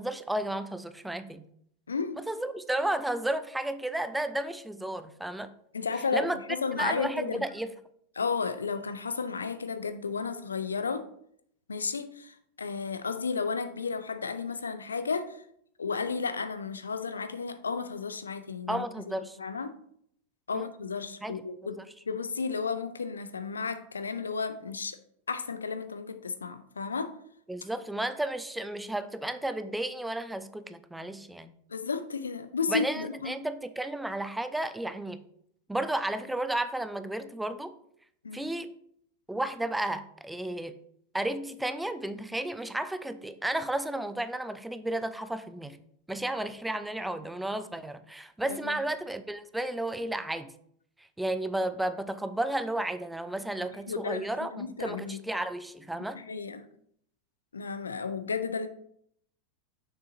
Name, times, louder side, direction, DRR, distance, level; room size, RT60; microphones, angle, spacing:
voice 1, 0.0-1.5 2.2-5.5 6.1-6.4 6.7-7.7 18.7-19.4 20.5-20.6 21.2-21.3 21.6-21.8 27.5-31.5 32.7-35.2 35.7-37.7 38.3-38.7 39.3-40.8 41.1-45.8 46.1-50.5 51.2-56.2, right 1 dB, 5° right, 12 dB, 0.4 m, -33 dB
voice 2, 1.9-2.2 5.7-7.4 8.1-11.1 11.7-15.4 15.8-18.8 19.4-19.8 20.5-21.8 22.1-25.0 25.3-27.1 31.7-33.3 38.2-38.5 48.5-48.8 53.7-55.2 56.1-56.7 57.5-58.7, left 5 dB, 75° left, 11 dB, 0.5 m, -33 dB
6.7 x 6.3 x 2.7 m, 0.68 s
figure-of-eight pair, 90°, 0 cm